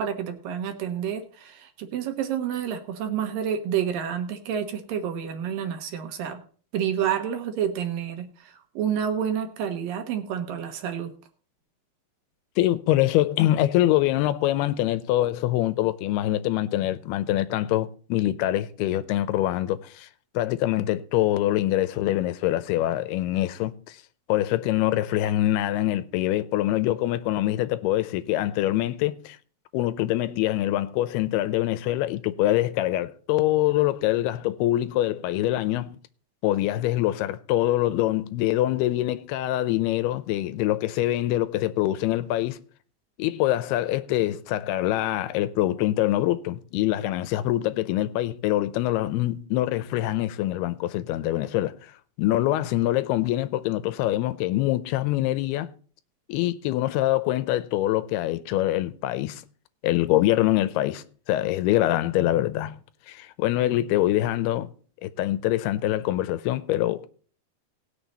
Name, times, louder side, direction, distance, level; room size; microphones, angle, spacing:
voice 1, 0.0-6.4 6.7-11.1, right 8 dB, 70° right, 2.7 m, -29 dB
voice 2, 12.6-20.1 20.3-24.0 24.3-29.4 29.7-36.0 36.4-42.6 43.2-51.7 52.2-55.7 56.3-59.4 59.8-62.8 63.1-64.7 65.0-67.1, left 14 dB, 85° left, 2.7 m, -24 dB
18.5 x 6.7 x 4.1 m
omnidirectional pair, 4.5 m